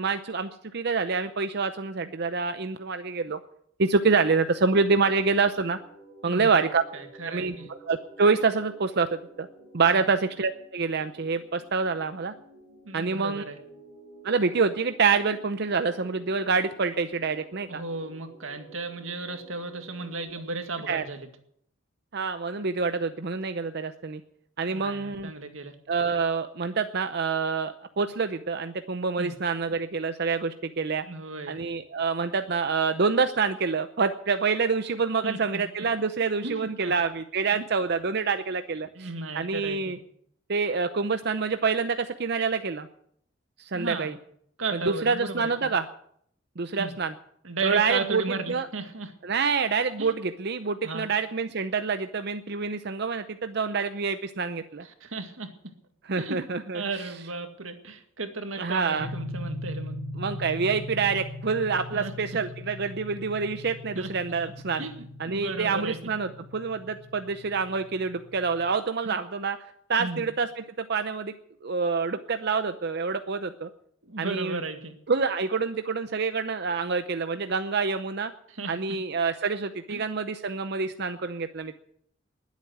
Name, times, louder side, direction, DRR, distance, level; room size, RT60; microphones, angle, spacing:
voice 1, 0.0-3.4 3.8-5.8 6.2-6.8 7.2-9.5 9.7-12.3 12.9-13.4 14.2-17.8 20.9-21.0 22.1-24.2 24.6-25.3 25.9-31.0 31.5-40.0 40.5-42.9 43.6-44.1 44.7-45.9 46.6-47.1 47.6-48.2 48.5-48.7 49.2-54.9 56.0-56.8 58.6-59.1 60.2-64.8 65.2-69.6 69.9-71.3 71.6-73.7 74.2-74.6 75.1-78.3 78.7-81.8, right 4 dB, 55° right, 9 dB, 0.7 m, -27 dB
sound 1, 5.3-20.3, right 2 dB, 30° right, 6.4 m, -51 dB
voice 2, 6.3-7.7 9.9-10.1 12.8-13.6 17.7-21.3 24.7-25.8 29.2-29.4 31.1-31.6 35.2-35.6 36.4-36.9 38.9-40.0 43.7-44.1 44.6-45.7 46.8-46.9 47.4-49.1 50.0-50.1 50.8-51.1 54.8-55.5 56.1-56.4 56.7-60.0 61.9-62.1 64.0-64.1 64.8-66.1 69.0-69.1 70.0-70.3 74.0-74.9 78.5-78.8 79.9-80.1, right 3 dB, 90° right, 6 dB, 2.1 m, -35 dB
sound 2, 59.0-68.7, left 1 dB, 80° left, 3.4 m, -40 dB
20.5 x 8.3 x 8.0 m, 0.68 s
head